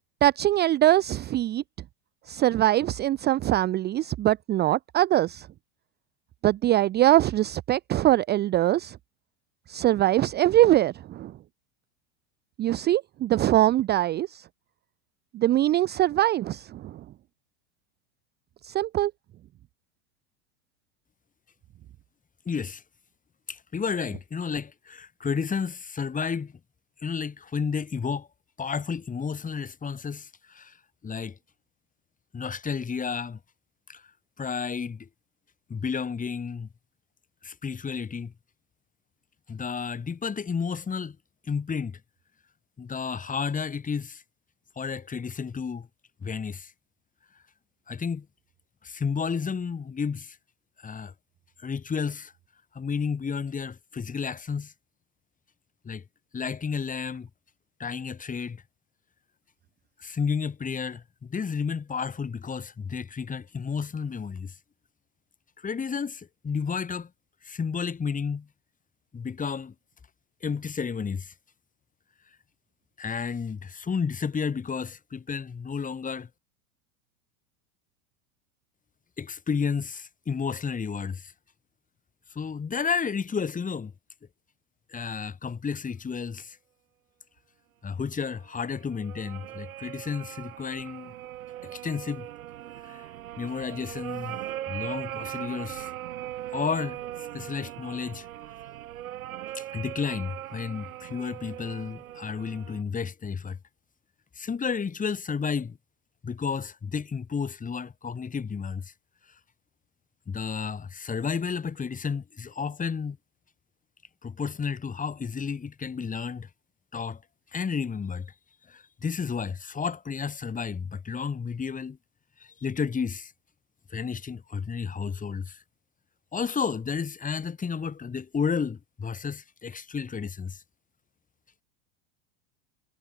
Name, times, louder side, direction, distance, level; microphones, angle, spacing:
voice 1, 0.2-1.6 2.3-5.5 6.4-9.0 9.7-11.3 12.6-14.4 15.3-17.0 18.6-19.1, right 14 dB, 25° right, 0.6 m, -22 dB
voice 2, 22.4-22.8 23.5-26.5 27.0-28.3 28.6-30.8 31.0-31.4 32.3-33.4 33.9-34.0 34.4-35.1 35.7-36.7 37.4-38.3 39.5-41.2 41.5-42.0 42.8-44.2 44.7-45.9 46.2-46.7 47.9-48.3 48.8-50.4 50.8-51.1 51.6-52.3 52.7-54.7 55.8-56.0 56.3-57.3 57.8-58.6 60.0-64.6 65.6-67.1 67.4-68.5 69.1-69.7 70.4-71.3 73.0-76.3 79.2-81.3 82.3-83.9 84.9-86.6 87.8-91.1 91.7-92.3 92.8-93.0 93.4-94.4 94.7-95.9 96.5-98.3 99.5-103.6 104.3-105.8 106.2-108.9 110.3-113.2 114.2-116.5 116.9-117.2 117.5-118.3 118.7-122.0 122.4-123.3 123.9-125.6 126.3-130.6, left 6 dB, 20° left, 6.9 m, -32 dB
sound 1, 88.4-102.8, right 13 dB, 85° right, 4.4 m, -39 dB
supercardioid pair, 115°, 41 cm